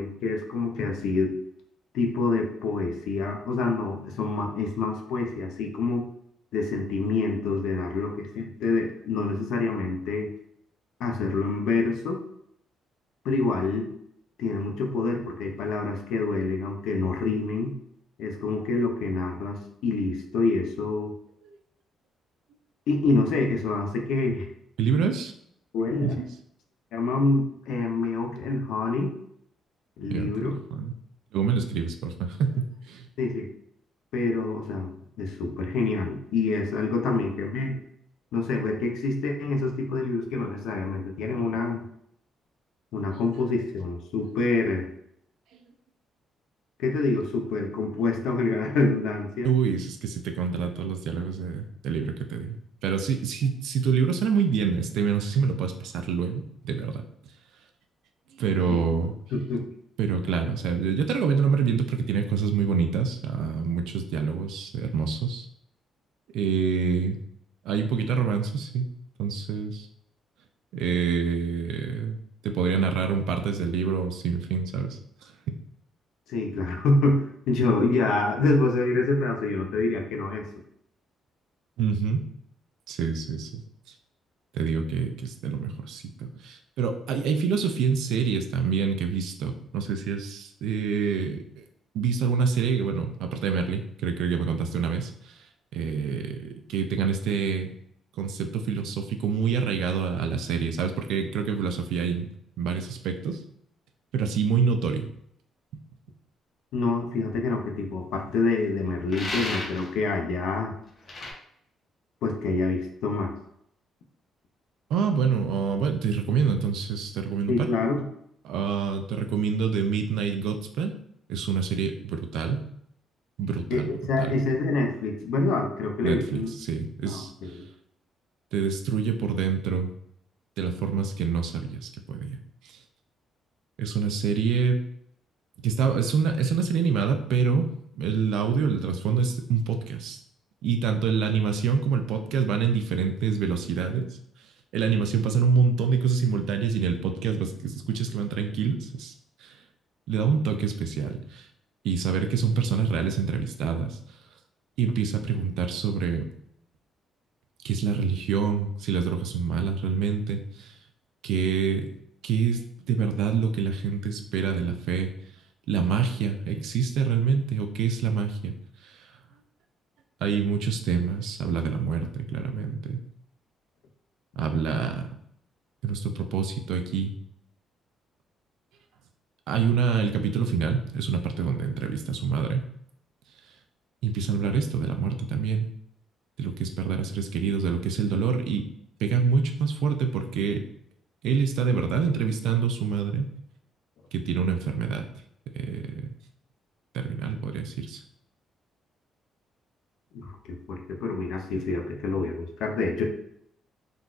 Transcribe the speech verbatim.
que es como que así tipo de poesía, o sea, no, son más, es más poesía, así como de sentimientos, de dar lo que siente, de, no necesariamente hacerlo en verso, pero igual tiene mucho poder porque hay palabras que duelen, aunque no rimen, es como que lo que narras y listo, y eso, y, y no sé, eso hace que, ¿Qué libro es? bueno, Dices. se llama eh, Milk and Honey, el Ya te lo libro. Juan. Luego me lo escribes, por favor. Sí, sí, pero, o sea, es súper genial y es algo también que me, no sé, ver que existe en esos tipos de libros que no necesariamente tienen una, una composición súper, ¿qué te digo? Súper compuesta, valga la redundancia. Uy, es que si te contará todos los diálogos de- del libro que te di. Pero sí, sí, si tu libro suena muy bien, este, no sé si me lo puedes pasar luego, de verdad. Pero, pero claro, o sea, yo yo te recomiendo No me arrepiento porque tiene cosas muy bonitas, ah, muchos diálogos hermosos. Eh, hay un poquito de romance, sí. Entonces, eh, te podría narrar un partes del libro sin fin, ¿sabes? Sí, claro. Yo ya, después de oír ese pedazo, yo no te diría que no es eso. Ujú. Sí, sí, sí. Te digo que, que es de lo mejorcito. Pero hay, hay filosofía en series también que he visto. No sé si has eh, visto alguna serie, que, bueno, aparte de Merly, creo, creo que me contaste una vez, eh, que tengan este concepto filosófico muy arraigado a, a la serie, ¿sabes? Porque creo que filosofía hay en varios aspectos, pero así muy notorio. No, fíjate que no, que tipo, aparte de, de Merlí, pues no creo que haya, pues que haya visto más. Ah, bueno, ah, bueno, te recomiendo, entonces te recomiendo un Sí, par. claro. Ah, te recomiendo The Midnight Gospel. Es una serie brutal, brutal, E- Esa, brutal. esa es de Netflix, ¿verdad? Creo que le vi. Netflix, sí. Ah, Es, ok. te destruye por dentro de las formas que no sabías que podía. Es una serie que está, es una, es una serie animada, pero el audio, el trasfondo es un podcast. Y tanto la animación como el podcast van en diferentes velocidades. En la animación pasan un montón de cosas simultáneas y en el podcast vas- que escuchas que van tranquilos. Es- le da un toque especial. Y saber que son personas reales entrevistadas. Y empieza a preguntar sobre qué es la religión, si las drogas son malas realmente, qué, qué es de verdad lo que la gente espera de la fe, la magia, ¿existe realmente o qué es la magia? Hay muchos temas, habla de la muerte claramente, habla de nuestro propósito aquí. Hay una, el capítulo final, es una parte donde entrevista a su madre y empieza a hablar esto de la muerte también, de lo que es perder a seres queridos, de lo que es el dolor y pega mucho más fuerte porque él está de verdad entrevistando a su madre que tiene una enfermedad eh, terminal, podría decirse. No, qué fuerte, pero mira, sí, fíjate que lo voy a buscar. De hecho,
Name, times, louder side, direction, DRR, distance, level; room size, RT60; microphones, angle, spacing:
voice 1, 0.0-1.3 1.9-6.1 6.5-10.3 11.0-12.2 13.2-13.9 14.4-17.7 18.2-21.1 22.9-24.5 25.7-26.2 26.9-29.1 30.0-30.6 33.2-33.5 34.1-34.9 35.2-37.8 38.3-41.9 42.9-44.9 46.8-49.5 58.7-58.8 59.3-59.7 76.3-80.5 106.7-110.7 112.2-113.3 117.5-118.1 123.7-123.8 124.1-126.5 127.0-127.7 200.1-203.0, left 3 dB, 85° left, 3 dB, 0.5 m, -27 dB
voice 2, 24.8-25.3 26.0-26.3 30.1-30.9 31.3-33.1 45.5-45.6 49.4-57.0 58.3-59.1 60.0-65.5 66.3-67.2 67.6-68.9 69.2-69.9 70.7-75.6 81.8-82.3 82.9-83.6 84.5-91.6 91.9-95.4 95.7-97.7 98.2-102.3 102.6-103.4 104.1-105.1 114.9-117.7 118.4-120.9 121.3-122.7 123.4-123.9 124.2-124.4 126.0-127.6 128.5-129.9 130.6-132.8 133.8-134.9 135.6-140.2 140.6-144.2 144.7-149.1 149.4-149.6 150.1-151.5 151.8-154.0 154.8-156.3 157.6-160.7 161.2-161.9 162.2-165.1 165.7-168.5 168.8-169.0 170.2-173.0 174.4-175.1 175.8-177.1 179.5-182.7 184.0-185.7 186.4-188.7 189.0-190.7 191.2-193.3 194.1-195.1 195.5-196.2 196.9-198.0, right 6 dB, 85° right, 6 dB, 0.3 m, -26 dB
sound 1, 109.1-109.9 111.1-111.3, left 2 dB, 40° left, 0.9 m, -32 dB
3.8 x 2.3 x 2.3 m, 0.70 s
cardioid pair, 90°, 0 cm